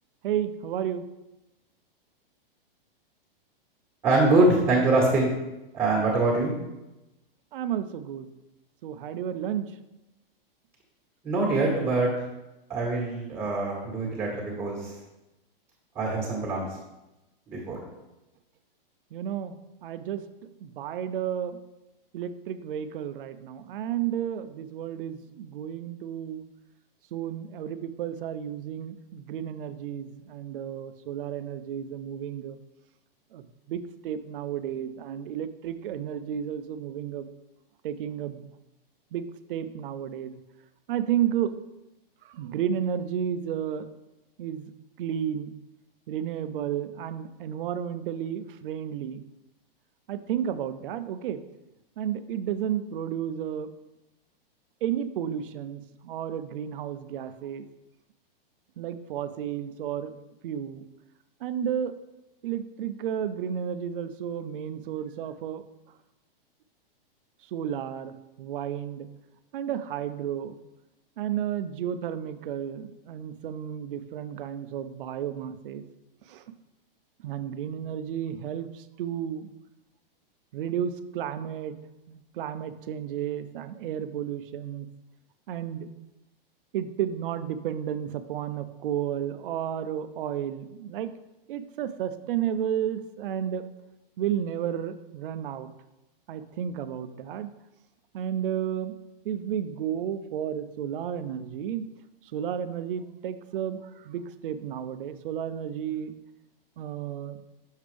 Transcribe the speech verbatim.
Hey, how are you? I'm good. Thank you for asking. And what about you? I'm also good. So, had your lunch? Not yet, but I will uh, do it later because I have some plans before. You know, I just bought a electric vehicle right now, and uh, this world is going to soon. Every peoples are using green energies, and uh, solar energy is a moving uh, a big step nowadays, and electric energy is also moving up, taking a big step nowadays. I think. Uh, Green energy is, uh, is clean, renewable, and environmentally friendly. I think about that, okay, and it doesn't produce uh, any pollutions or greenhouse gases like fossils or fuel. And uh, electric uh, green energy is also main source of uh, solar, wind, and a hydro, and a geothermal, and some different kinds of biomasses. And green energy helps to reduce climate, climate changes, and air pollutions, and it did not dependence upon a coal or oil. Like it's a sustainable and will never run out. I think about that. And uh, if we go for solar energy, solar energy takes a big step nowadays. Solar energy uh,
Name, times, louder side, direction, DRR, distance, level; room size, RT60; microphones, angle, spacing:
voice 1, 0.2-1.1 7.5-8.3 8.8-9.7 19.1-19.6 19.8-20.2 20.6-21.6 22.1-26.5 27.1-32.6 33.3-37.3 37.8-38.5 39.1-40.4 40.9-41.6 42.2-43.9 44.4-44.7 45.0-45.5 46.1-49.2 50.1-51.4 52.0-53.7 54.8-57.7 58.8-60.1 60.4-60.9 61.4-62.0 62.4-65.6 67.5-69.1 69.5-70.6 71.2-75.8 76.3-76.4 77.2-79.5 80.5-81.8 82.1-84.9 85.5-85.9 86.7-91.1 91.5-93.6 94.2-95.7 96.3-97.5 98.1-98.9 99.2-101.8 102.3-106.1 106.8-107.4, right 9 dB, 65° right, 12 dB, 0.5 m, -32 dB
voice 2, 4.0-5.3 5.7-6.5 11.2-12.1 12.7-14.9 15.9-16.7 17.5-17.8, right 2 dB, 15° right, -4 dB, 1.5 m, -24 dB
6.4 x 5.0 x 3.4 m, 0.98 s
hypercardioid pair, 140°, 29 cm